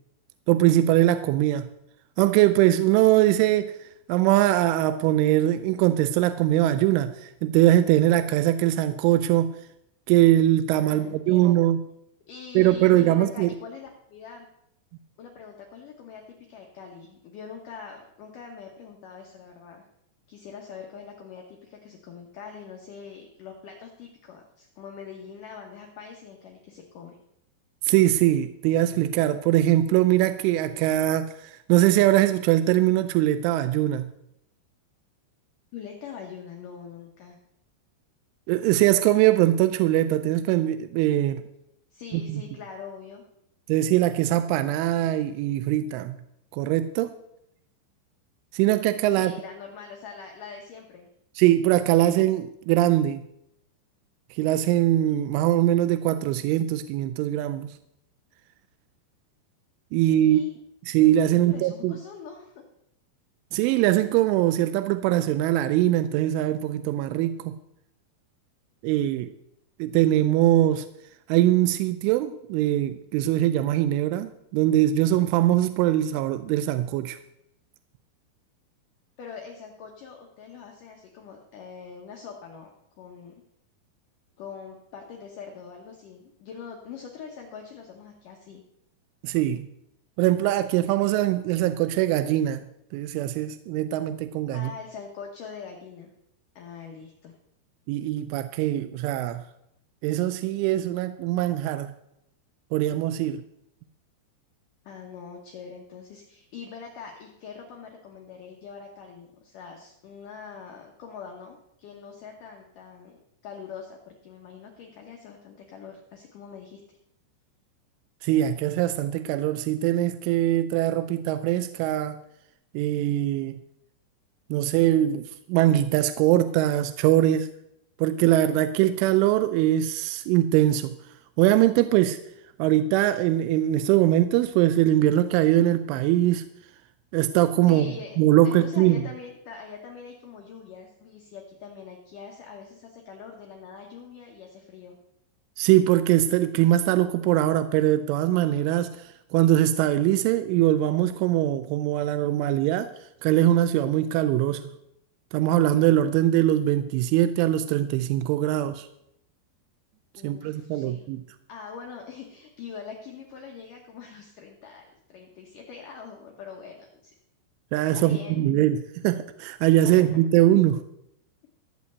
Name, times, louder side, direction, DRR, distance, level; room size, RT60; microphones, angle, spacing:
voice 1, 0.5-1.7 2.2-9.5 10.1-11.8 12.6-13.5 27.8-34.1 38.5-41.4 42.1-42.4 43.7-46.2 46.5-47.1 48.5-49.3 51.4-53.2 54.3-57.8 59.9-60.4 60.9-62.0 63.5-67.5 68.8-69.3 69.8-70.9 71.3-77.2 89.2-89.7 90.2-92.6 92.9-94.7 97.9-99.4 100.0-101.9 102.7-103.4 118.2-122.2 122.7-123.6 124.5-127.5 128.0-130.9 131.4-132.2 132.6-136.4 137.1-137.9 138.2-139.0 145.6-152.9 153.2-154.7 155.3-158.9 160.2-161.2 167.7-168.8 169.0-170.8, right 13 dB, 85° right, 11 dB, 3.0 m, -22 dB
voice 2, 10.9-11.6 12.3-14.5 15.2-19.9 20.3-27.2 35.7-37.4 41.9-43.2 49.1-51.1 60.0-60.5 61.3-62.6 79.2-82.7 83.0-83.4 84.4-88.6 94.5-96.1 96.5-97.3 104.8-117.0 137.7-138.2 138.4-145.0 160.1-161.0 161.5-167.1 167.9-168.5 169.8-170.1, left 6 dB, 90° left, 1 dB, 1.8 m, -43 dB
14.5 x 5.4 x 7.9 m, 0.79 s
omnidirectional pair, 5.6 m